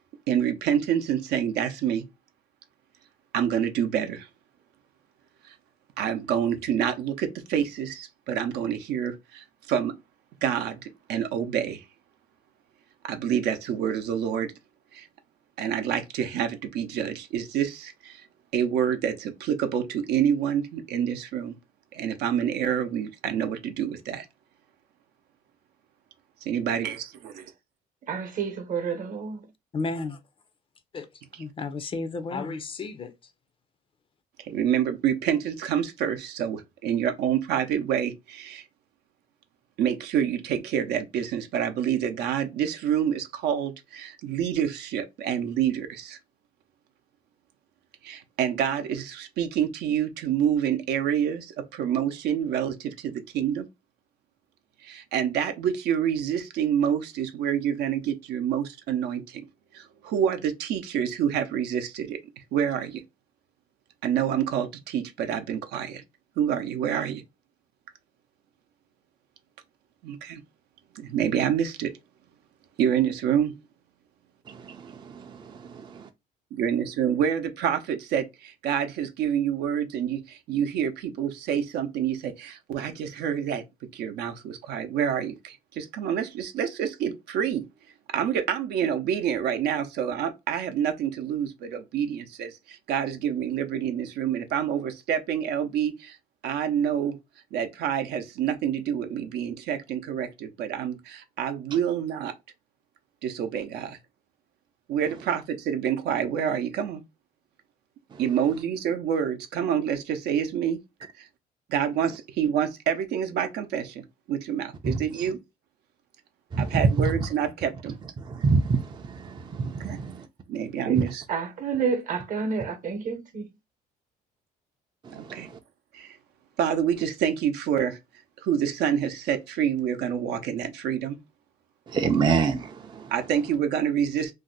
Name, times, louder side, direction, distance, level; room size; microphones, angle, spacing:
voice 1, 0.3-2.0 3.3-4.3 5.4-5.6 6.0-9.9 10.4-11.8 13.0-14.5 14.9-15.1 15.6-18.3 18.5-21.5 21.9-24.3 26.4-27.0 31.3-31.4 34.4-38.6 39.8-46.2 48.0-53.7 54.8-59.5 59.7-63.0 64.0-66.0 66.4-67.2 70.0-70.4 70.9-71.9 72.8-73.6 76.5-83.6 83.9-87.6 88.1-96.2 96.4-97.2 97.5-102.3 103.2-104.0 104.9-107.0 108.2-110.8 111.2-111.3 111.7-115.4 116.6-118.0 119.6-120.0 120.5-121.2 125.1-125.5 125.9-126.2 126.6-128.0 128.4-131.2 133.1-134.3, right 9 dB, 75° right, 0.6 m, -27 dB
voice 2, 28.1-29.5 120.9-121.0 121.3-123.5, right 5 dB, 50° right, 0.9 m, -29 dB
voice 3, 29.7-30.2 30.9-31.0 31.4-33.1, left 3 dB, 30° left, 0.4 m, -32 dB
voice 4, 74.5-76.1 108.1-108.2 114.8-115.0 116.5-117.1 118.2-120.3 125.0-125.6 131.9-133.1, right 4 dB, 25° right, 0.4 m, -27 dB
2.6 x 2.1 x 3.8 m
cardioid pair, 110°, 17 cm